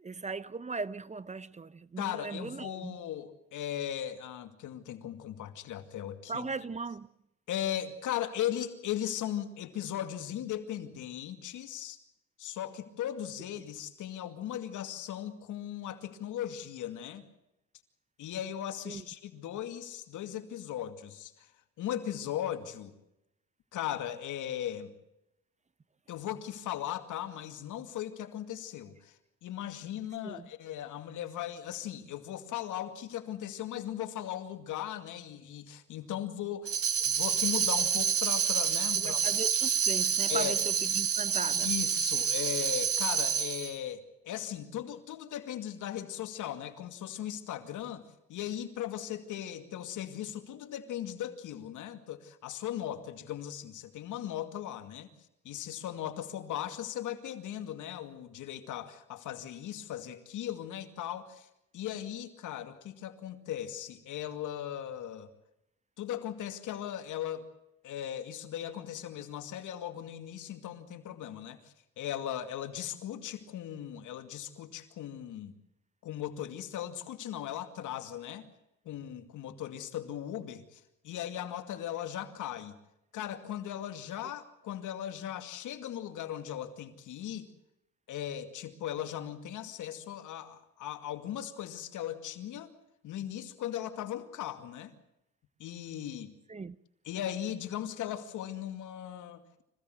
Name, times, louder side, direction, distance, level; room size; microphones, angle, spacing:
voice 1, 0.0-3.0 6.3-7.1 18.9-19.0 30.2-30.4 39.0-41.7 96.5-96.8, right 4 dB, 25° right, 0.7 m, -38 dB
voice 2, 2.0-6.5 7.5-12.0 12.4-17.3 18.2-21.5 21.8-22.9 23.7-24.9 26.1-39.3 40.3-40.6 41.6-48.0 48.3-55.1 55.4-61.5 61.7-65.3 66.0-67.5 67.8-75.5 76.0-78.5 78.8-82.8 83.1-87.5 88.1-92.7 93.0-94.9 95.6-96.4 97.0-99.6, left 11 dB, 80° left, 2.4 m, -38 dB
Tambourine, 36.7-43.7, right 7 dB, 50° right, 1.7 m, -28 dB
26.0 x 16.5 x 7.8 m
cardioid pair, 90°, 30 cm